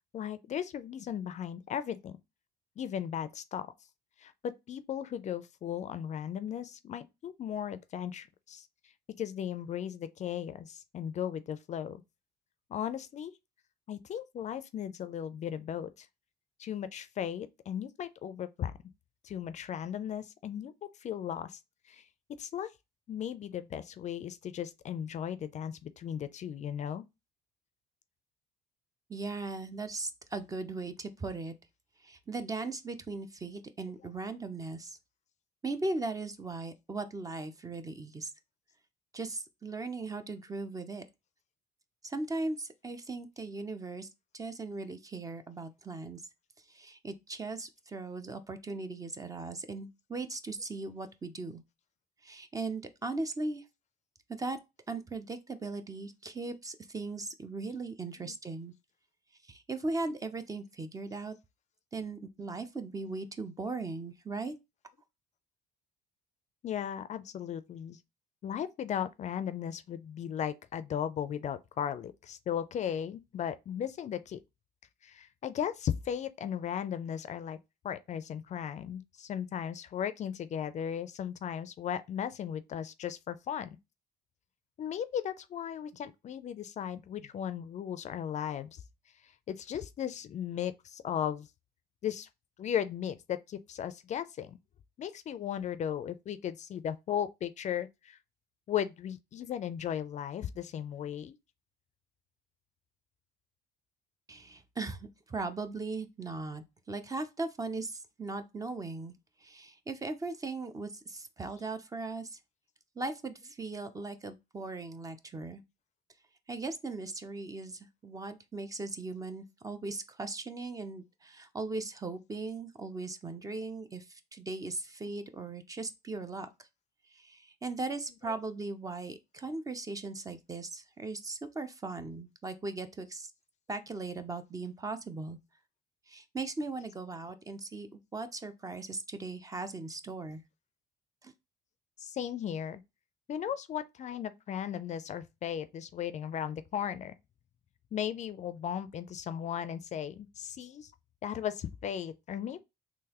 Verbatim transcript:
Like, there's a reason behind everything, even bad stuff. But people who go full on randomness might be more adventurous because they embrace the chaos and go with the flow. Honestly, I think life needs a little bit of both. Too much faith, and you might overplan. Too much randomness, and you might feel lost. It's like maybe the best way is to just enjoy the dance between the two, you know? Yeah, that's a good way to put it. The dance between fate and randomness. Maybe that is why what life really is. Just learning how to groove with it. Sometimes I think the universe doesn't really care about plans. It just throws opportunities at us and waits to see what we do. And honestly, that unpredictability keeps things really interesting. If we had everything figured out, then life would be way too boring, right? Yeah, absolutely. Life without randomness would be like adobo without garlic. Still okay, but missing the kick. I guess fate and randomness are like partners in crime, sometimes working together, sometimes we- messing with us just for fun. Maybe that's why we can't really decide which one rules our lives. It's just this mix of this weird mix that keeps us guessing. Makes me wonder though, if we could see the whole picture, would we even enjoy life the same way? Probably not. Like half the fun is not knowing. If everything was spelled out for us, life would feel like a boring lecture. I guess the mystery is what makes us human, always questioning and always hoping, always wondering if today is fate or just pure luck. And that is probably why conversations like this are super fun. Like we get to ex- speculate about the impossible. Makes me want to go out and see what surprises today has in store. Same here. Who knows what kind of randomness or fate is waiting around the corner? Maybe we'll bump into someone and say, see, that was fate. Or maybe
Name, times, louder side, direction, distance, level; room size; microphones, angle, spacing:
voice 1, 0.1-2.1 2.8-3.7 4.2-8.7 9.2-12.0 12.7-13.3 13.9-16.1 16.6-18.7 19.2-20.7 21.0-21.6 21.9-22.0 22.4-22.7 23.1-27.0 34.0-34.1 58.2-58.4 66.6-68.0 68.4-74.4 75.0-77.6 77.8-83.8 84.8-88.8 89.5-91.5 92.0-92.3 92.6-94.6 95.0-98.2 98.7-101.4 128.3-128.4 142.0-142.8 143.3-147.1 147.9-150.9 151.2-152.6, left 9 dB, 45° left, 0.4 m, -36 dB
voice 2, 29.1-31.5 32.0-35.0 35.6-38.3 39.1-41.0 42.0-44.1 44.3-46.2 46.7-51.6 52.2-53.6 54.3-54.6 54.9-58.7 59.5-61.3 61.9-64.5 104.3-109.1 109.4-112.4 113.0-115.6 116.5-126.7 127.1-133.3 133.7-135.4 136.1-140.4 141.2-141.3, right 3 dB, 20° right, 0.5 m, -38 dB
3.8 x 3.0 x 2.9 m
cardioid pair, 110°, 17 cm